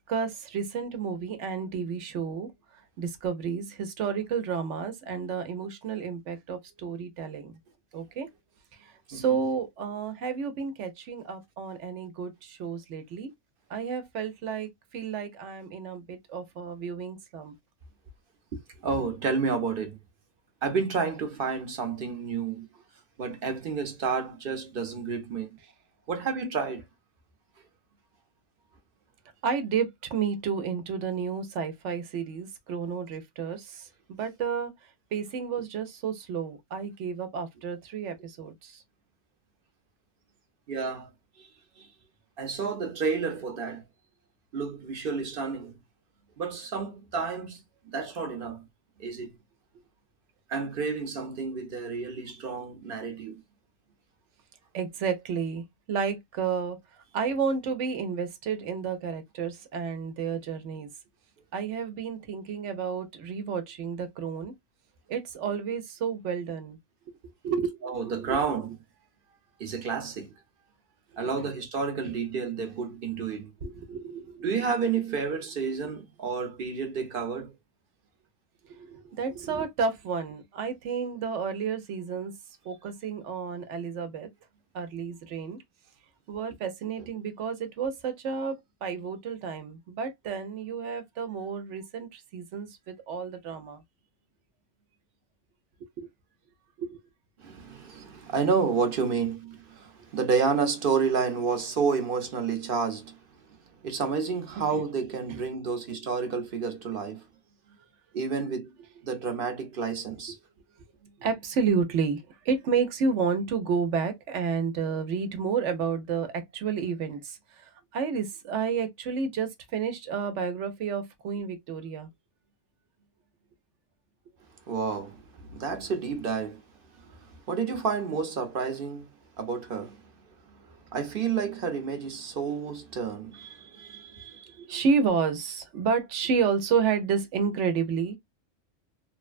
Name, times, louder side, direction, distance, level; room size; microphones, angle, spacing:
voice 1, 0.1-2.5 3.0-7.5 7.9-8.3 9.1-13.3 13.7-17.5 29.4-34.7 35.1-38.8 54.7-56.8 57.1-60.9 61.5-64.5 65.1-66.8 67.4-68.4 71.4-71.5 73.6-74.7 78.7-82.3 82.7-84.3 84.7-85.6 86.3-93.8 96.0-96.1 96.8-97.0 104.6-104.8 105.3-105.4 111.0-117.6 117.9-122.1 133.3-133.4 133.7-134.2 134.6-138.2, right 6 dB, 90° right, 1.0 m, -31 dB
voice 2, 18.8-20.0 20.6-22.7 23.2-25.6 26.1-26.8 40.7-41.1 41.4-41.5 41.8-41.9 42.4-43.8 44.5-45.8 46.4-47.6 47.9-48.7 49.0-49.3 50.5-53.4 67.8-68.8 69.6-70.3 71.2-73.5 74.4-77.5 87.0-87.1 97.4-103.2 103.8-107.2 108.1-108.7 109.0-110.4 124.7-126.6 127.5-129.1 129.4-130.0 130.9-134.6, right 5 dB, 55° right, 0.9 m, -30 dB
3.1 x 2.1 x 2.4 m
omnidirectional pair, 1.2 m